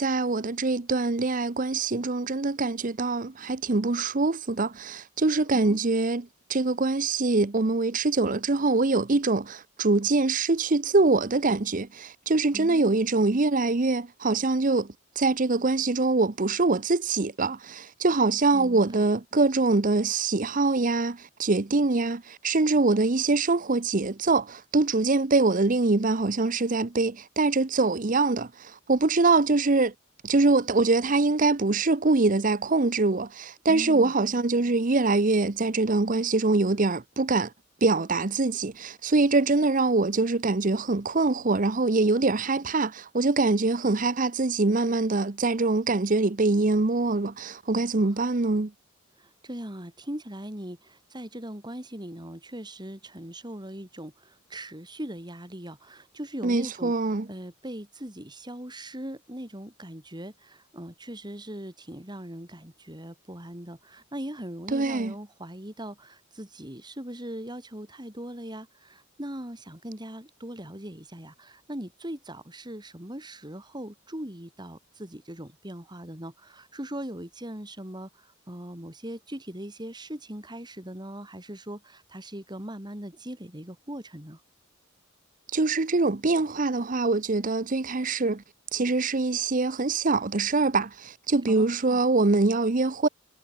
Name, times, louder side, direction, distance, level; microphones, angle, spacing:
voice 1, 0.0-14.9 15.2-29.9 30.2-37.5 37.8-48.7 56.4-57.3 64.7-65.1 85.5-88.4 88.7-93.1, right 3 dB, 40° right, 0.8 m, -24 dB
voice 2, 12.5-13.0 18.5-19.1 33.7-34.1 48.0-48.3 49.2-56.9 57.3-84.4 91.5-92.0, right 1 dB, 20° right, 4.6 m, -40 dB
head